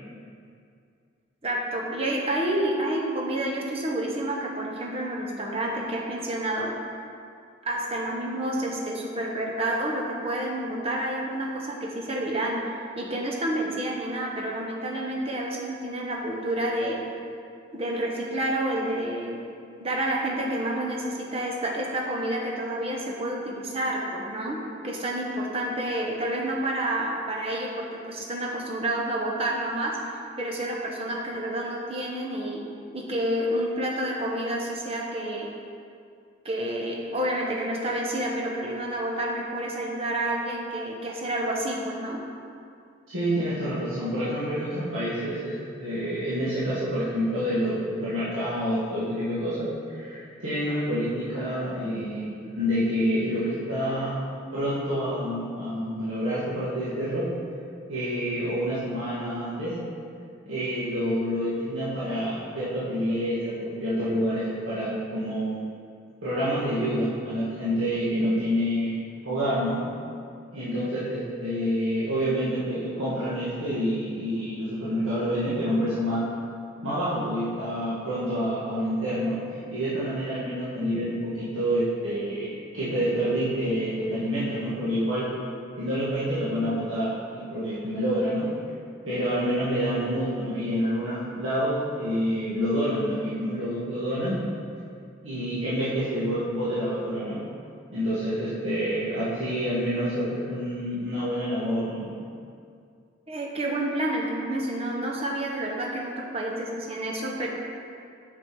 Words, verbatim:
Exacto. Y hay hay hay comida, yo estoy segurísima que, por ejemplo, en los restaurantes que has mencionado, hasta en los mismos, este, supermercados, lo que puedes preguntar, hay algunas cosas que sí servirán y que no están vencidas ni nada, pero lamentablemente a veces no tienen la cultura de del reciclar o el de dar a la gente que más lo necesita esta esta comida que todavía se puede utilizar, pues, ¿no? Que es tan importante, tal vez no para para ellos, porque, pues, están acostumbrados a botar nomás, pero sí a las personas que de verdad no tienen y y que un plato de comida así sea que que obviamente que no está vencida, pero que no van a botar, mejor es ayudar a alguien que que hacer algo así, pues, ¿no? Sí, tienes toda la razón. Por ejemplo, en otros países, este, en ese caso, por ejemplo, de los supermercados, todo ese tipo de cosas, tienen una política eh, de que lo que está pronto a, a malograrse, por así decirlo, eh, o una semana antes, eh, lo, lo designan para ciertas iglesias o ciertos lugares para como programas de ayuda a la gente que no tiene hogar, ¿no? Entonces, este, obviamente que compran esto y, y los supermercados lo venden, pero a un precio más, más bajo porque está pronto a, a vencer, ¿no? Y de esa manera al menos alivian un poquito este, que se desperdicie estos alimentos, ¿no? Porque igual, si no los venden, los van a botar y porque se malogra, ¿no? Pero al menos le dan un uso, ¿no? Y en algunos lados eh, lo donan también, ¿no? Lo, lo donan y en vez que se bo- bote la basura, ¿no? Entonces, este, así al menos haces un- una buena labor, ¿no? Eh, qué buen plan el que me has mencionado. No sabía de verdad que en otros países hacían eso, pero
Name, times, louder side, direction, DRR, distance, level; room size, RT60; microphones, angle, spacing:
voice 1, 1.4-6.7 7.6-12.6 13.0-17.1 17.7-19.4 19.8-24.6 24.8-29.9 30.4-32.6 32.9-35.5 36.4-42.2 103.3-107.5, right 1 dB, 30° right, -1 dB, 0.9 m, -29 dB
voice 2, 43.1-54.2 54.5-57.3 57.9-59.7 60.4-65.6 66.2-68.9 69.2-69.8 70.5-76.3 76.8-85.3 85.8-88.5 89.0-94.4 95.2-97.4 97.9-102.1, equal, 85° right, -12 dB, 1.7 m, -28 dB
6.3 x 6.1 x 4.7 m, 2.3 s
head